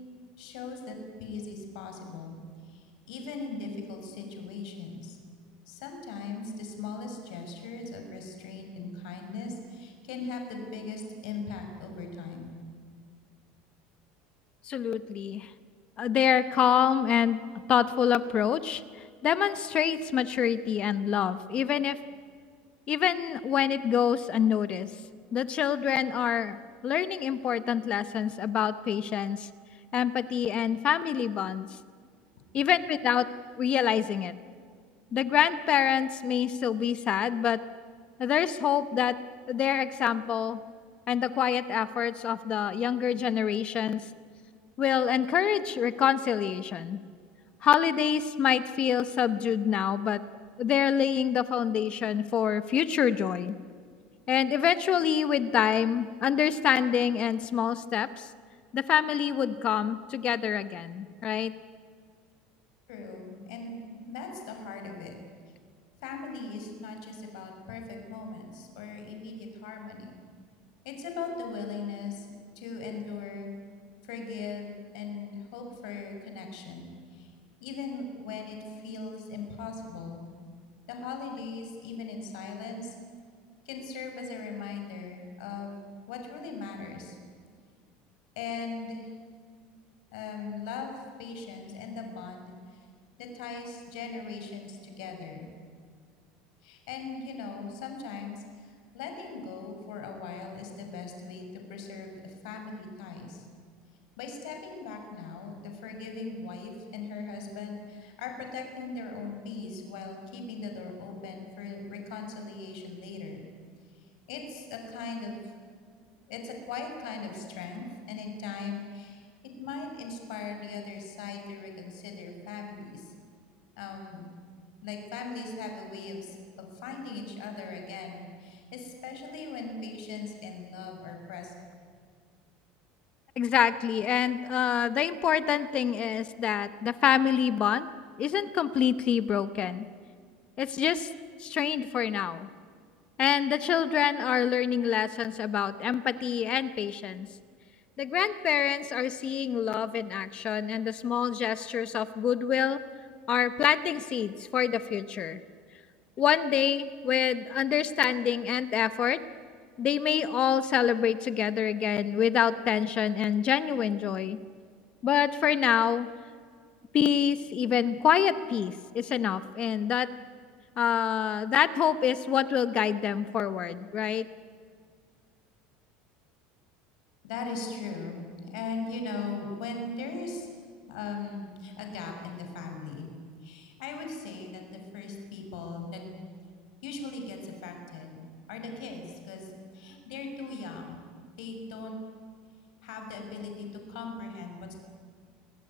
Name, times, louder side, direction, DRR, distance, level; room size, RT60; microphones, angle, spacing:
voice 1, 0.4-5.2 5.7-12.5 62.9-63.8 64.1-65.1 66.0-70.2 70.8-72.3 72.5-73.5 74.0-74.7 74.9-77.3 77.6-80.3 80.9-82.9 83.6-87.2 88.4-89.1 90.1-92.8 93.2-95.5 96.6-103.5 104.2-113.4 113.9-115.4 116.3-119.3 119.6-123.1 123.8-124.3 124.8-131.7 177.2-180.5 180.9-183.1 183.4-186.0 186.8-191.0 191.4-192.0 192.8-194.7, left 4 dB, 85° left, 4 dB, 6.3 m, -39 dB
voice 2, 14.7-15.5 16.0-17.4 17.7-18.8 19.2-22.0 22.9-24.9 25.3-29.5 29.9-31.7 32.5-33.3 33.6-34.3 35.1-37.6 38.2-39.2 39.5-40.6 41.1-44.0 44.8-47.0 47.6-50.2 50.6-53.5 54.3-58.3 58.7-61.5 133.4-137.9 138.2-139.9 140.6-141.1 141.4-142.5 143.2-147.3 148.0-152.8 153.3-155.4 156.2-159.2 159.8-164.4 165.0-166.1 166.9-170.1 170.8-174.3, left 9 dB, 30° left, 13 dB, 0.8 m, -26 dB
29.0 x 20.0 x 9.6 m, 2.1 s
cardioid pair, 175°, 4 cm